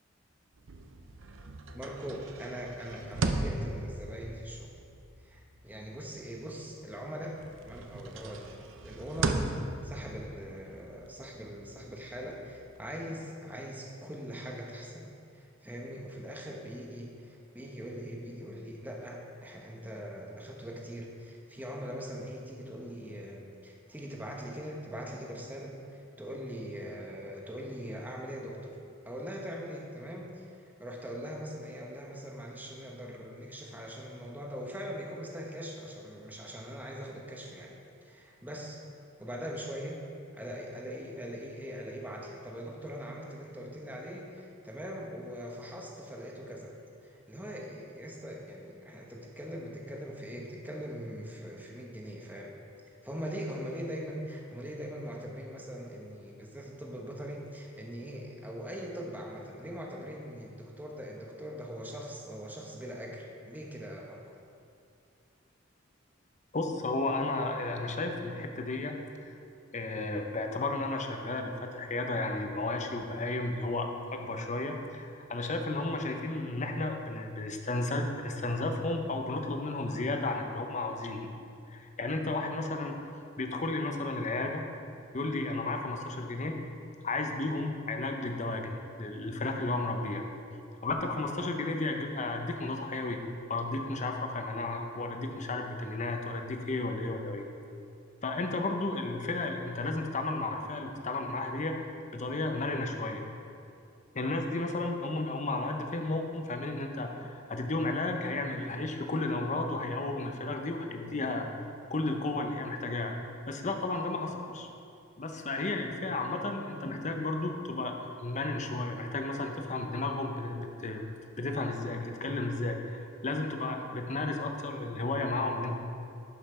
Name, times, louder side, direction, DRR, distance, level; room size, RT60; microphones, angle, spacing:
Recliner Couch Closes, 0.6-7.0 7.4-12.8, right 2 dB, 70° right, 0.6 m, -38 dB
voice 1, 1.7-4.7 5.2-7.4 7.6-9.4 9.8-28.8 29.0-37.7 38.0-38.8 39.2-40.0 40.3-46.7 47.0-52.6 53.0-64.4, equal, 10° right, -1 dB, 0.9 m, -41 dB
voice 2, 66.5-68.9 69.3-69.4 69.7-81.3 81.7-82.9 83.4-84.6 85.1-86.6 87.0-90.2 90.8-93.2 93.5-97.4 98.2-101.7 102.1-103.2 104.1-111.5 111.9-113.1 113.5-114.7 115.2-117.9 118.2-121.0 121.4-125.8, left 2 dB, 35° left, 4 dB, 0.8 m, -33 dB
11.0 x 5.7 x 4.3 m, 2.5 s
head